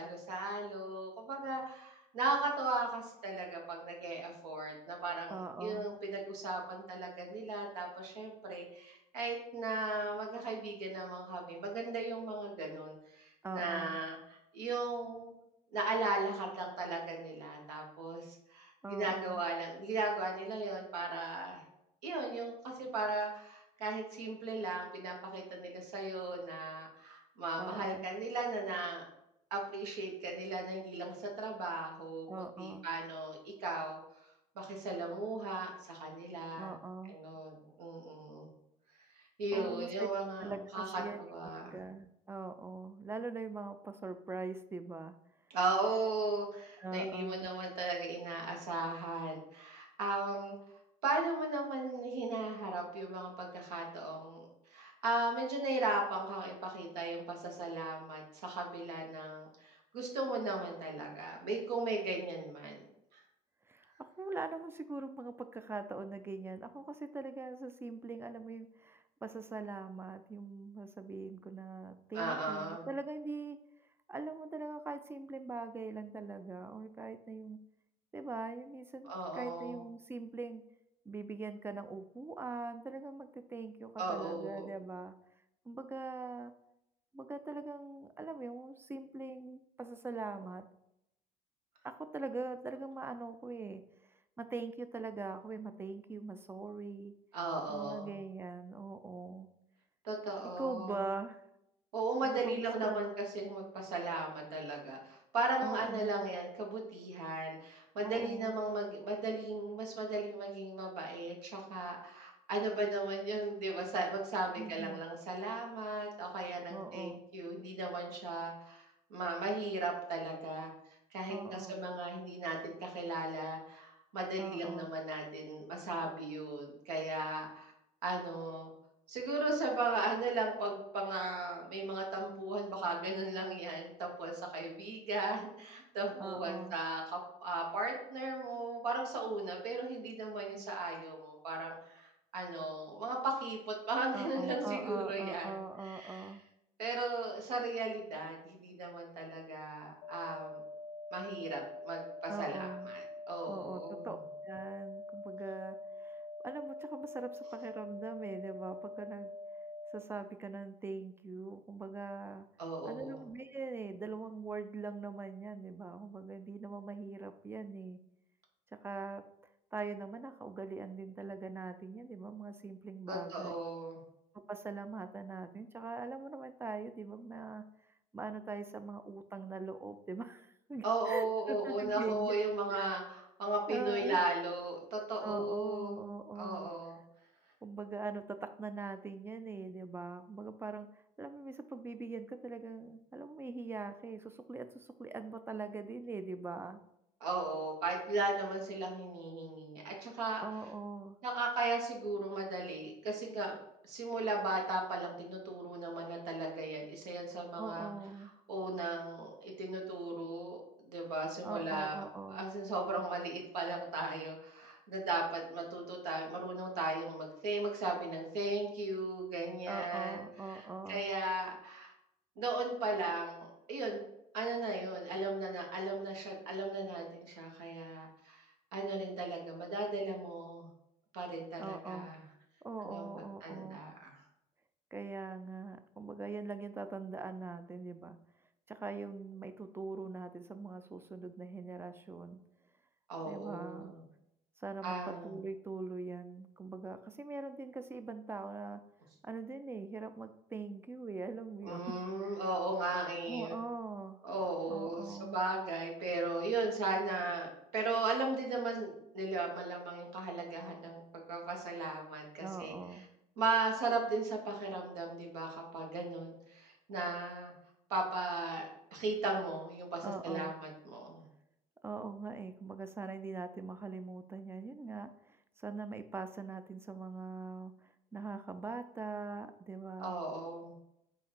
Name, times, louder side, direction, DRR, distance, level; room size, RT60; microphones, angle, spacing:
voice 1, 0.0-15.3 15.7-21.6 22.0-29.0 29.5-34.0 34.6-36.8 37.1-38.5 39.4-41.7 45.5-50.6 51.0-62.8 72.1-72.8 79.0-79.8 84.0-84.7 97.3-98.1 100.0-101.0 101.9-120.7 121.1-127.7 128.0-128.7 129.1-145.5 145.8-146.3 146.8-150.6 151.1-154.1 162.6-163.2 173.1-174.0 180.8-186.0 186.3-187.0 197.2-200.4 201.2-203.6 203.8-207.9 208.5-212.0 212.3-221.9 222.4-224.0 224.3-228.5 228.7-230.7 231.1-232.2 232.8-234.1 243.1-244.0 244.8-245.3 251.6-253.5 254.2-262.7 263.4-267.5 267.9-271.2 280.0-280.7, right 2 dB, 80° right, 1 dB, 0.9 m, -37 dB
voice 2, 5.3-5.9 13.4-14.0 18.8-19.4 27.6-28.1 32.3-32.9 36.6-37.2 39.5-40.1 40.4-41.3 41.6-45.1 46.8-47.5 63.7-63.9 64.2-73.6 74.1-77.6 78.1-80.6 81.1-85.1 85.7-86.5 87.1-90.7 91.8-93.8 94.4-97.1 97.7-99.5 100.6-101.4 102.2-103.0 105.6-106.3 108.0-108.5 114.6-115.0 116.7-117.2 121.3-121.8 124.4-124.9 136.1-136.8 144.1-146.4 152.3-152.9 153.5-154.2 154.4-159.3 159.9-162.5 162.8-168.0 168.7-169.2 169.7-173.5 174.5-177.6 178.1-182.4 182.7-182.9 183.7-184.2 185.2-186.7 187.6-190.9 191.2-196.8 200.4-201.2 207.6-208.3 211.4-212.5 219.7-221.1 231.6-232.1 232.6-233.8 234.9-238.2 238.7-242.4 243.3-244.0 244.6-248.8 249.2-251.9 252.2-252.4 253.3-254.2 254.7-255.4 262.4-263.0 270.0-270.5 271.8-280.2, right 4 dB, 10° right, 10 dB, 0.3 m, -43 dB
sound 1, 150.0-160.0, left 1 dB, 55° left, 0.5 m, -45 dB
3.9 x 2.5 x 4.4 m, 0.82 s
hypercardioid pair, 60°, 20 cm